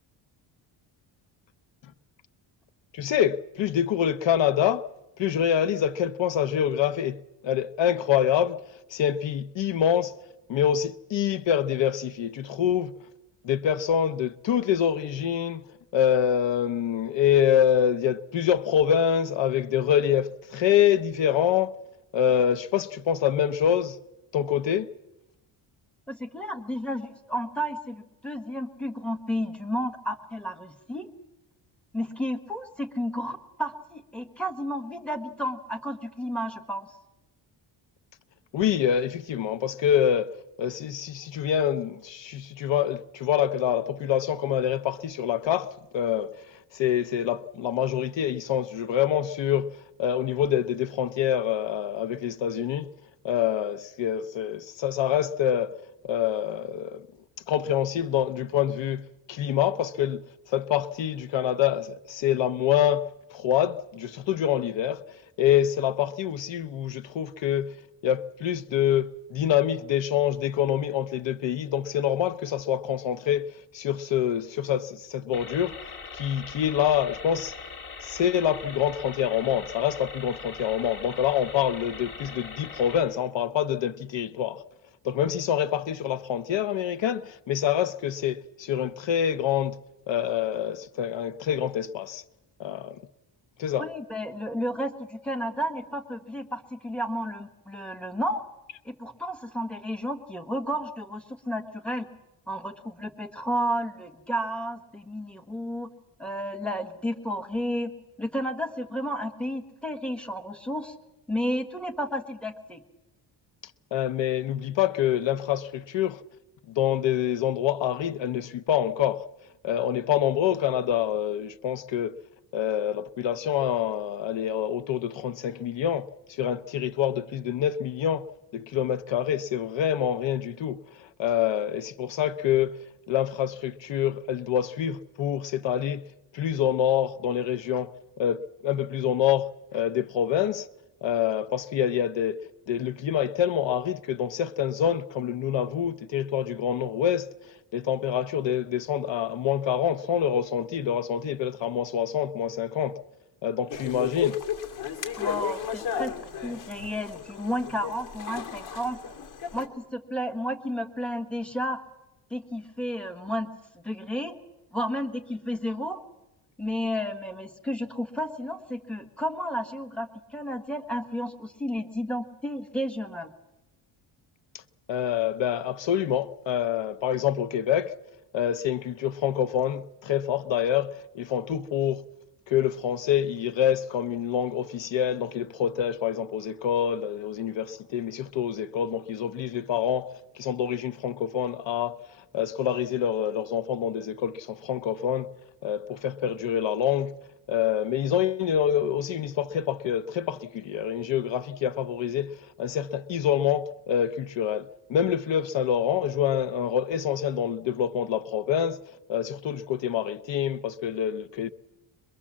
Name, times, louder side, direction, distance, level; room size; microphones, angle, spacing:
voice 1, 2.9-4.9 5.2-7.2 7.4-10.2 10.5-13.0 13.4-15.6 15.9-21.7 22.1-24.0 24.3-24.9 38.5-40.3 40.6-52.9 53.2-55.7 56.0-57.0 57.5-60.2 60.5-67.8 68.0-77.5 78.0-84.6 85.0-89.8 90.1-92.2 92.6-93.0 93.6-93.9 113.9-116.2 116.7-119.2 119.6-122.1 122.5-128.3 128.5-132.7 133.1-136.0 136.3-140.7 141.0-142.4 142.7-147.3 147.7-153.0 153.4-154.4 174.9-177.9 178.3-182.0 182.5-192.0 192.3-195.3 195.6-197.1 197.5-208.8 209.1-211.5, left 10 dB, 65° left, 0.8 m, -26 dB
voice 2, 26.1-31.1 31.9-36.9 93.8-98.4 98.8-102.1 102.5-105.9 106.2-107.9 108.2-110.9 111.3-112.8 155.2-156.1 156.4-159.0 159.5-161.8 162.3-163.5 163.7-164.3 164.7-166.0 166.6-173.3, equal, ahead, 1.4 m, -32 dB
sound 1, 75.3-83.0, left 4 dB, 50° left, 5.7 m, -41 dB
sound 2, 153.7-159.7, left 9 dB, 85° left, 2.9 m, -33 dB
23.0 x 23.0 x 7.4 m
cardioid pair, 165°, 47 cm